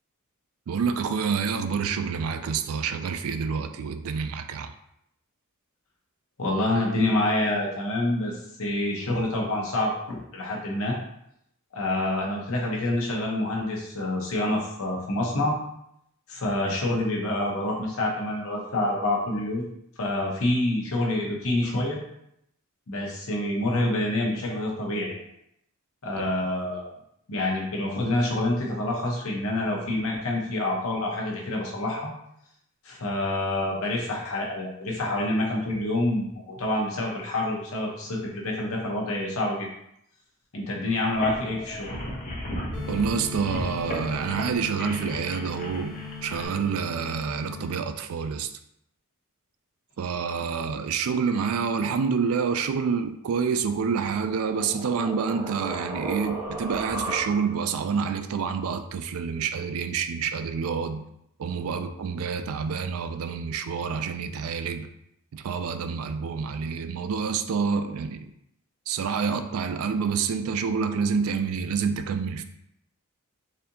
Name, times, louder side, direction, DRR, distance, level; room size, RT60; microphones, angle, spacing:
voice 1, 0.7-4.7 26.2-26.3 42.9-48.5 50.0-61.0 61.4-64.9 65.3-68.3 68.9-72.4, right 6 dB, 70° right, 9 dB, 0.3 m, -28 dB
voice 2, 6.4-8.3 8.6-11.0 11.7-15.6 16.3-19.6 20.0-22.0 22.9-25.2 26.0-26.9 27.3-32.1 32.8-39.7 40.5-41.9, left 1 dB, 65° left, -2 dB, 0.9 m, -27 dB
sound 1, 41.1-46.5, left 1 dB, 35° left, 0.6 m, -35 dB
sound 2, 42.7-47.7, left 4 dB, 15° left, 1.3 m, -38 dB
Ambient Noise, 54.3-57.7, right 2 dB, 20° right, 1.3 m, -35 dB
4.1 x 2.7 x 2.7 m, 0.77 s
head